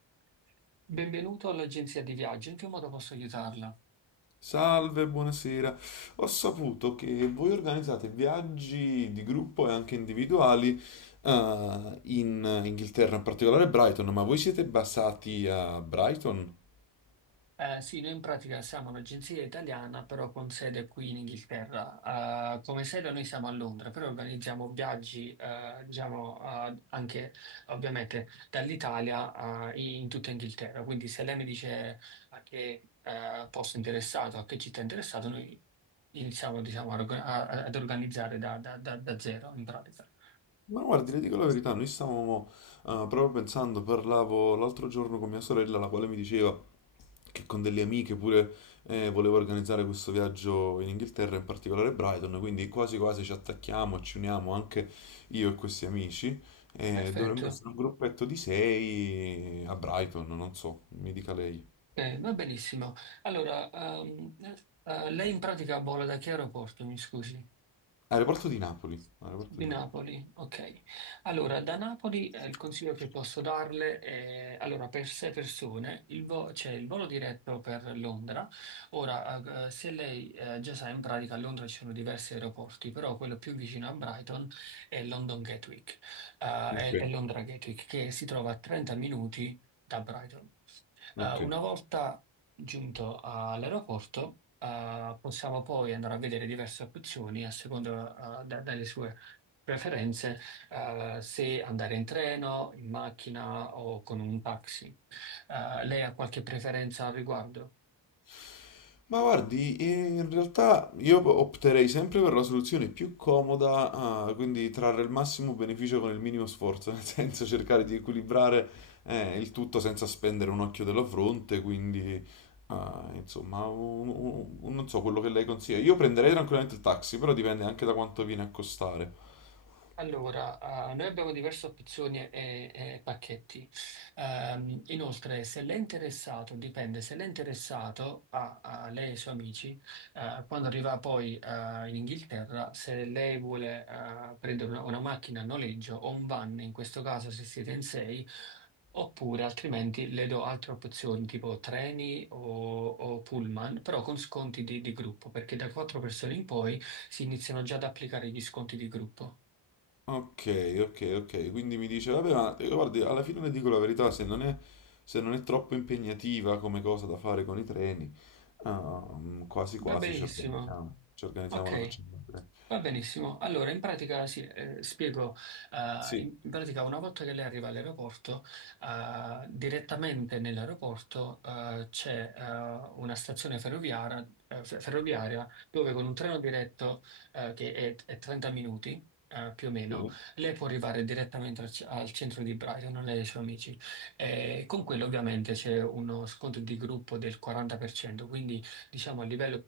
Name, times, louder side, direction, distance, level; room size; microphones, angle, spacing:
voice 1, 0.9-3.7 17.6-32.8 33.0-35.6 36.1-40.4 56.9-57.5 62.0-67.4 69.5-89.6 89.9-92.2 92.6-94.3 94.6-99.4 99.7-107.7 130.0-148.7 148.9-159.3 169.8-170.8 171.5-172.0 172.7-189.0 189.3-199.6, right 6 dB, 60° right, 0.7 m, -36 dB
voice 2, 4.4-16.5 40.7-46.6 47.3-61.6 68.1-69.7 86.7-87.0 91.2-91.5 108.3-129.5 160.1-164.8 165.1-170.3 170.7-170.9 171.2-171.9 172.3-172.4 176.0-176.2 189.9-190.1, left 7 dB, 45° left, 0.4 m, -30 dB
3.8 x 2.9 x 2.5 m
wide cardioid pair, 130°, 46 cm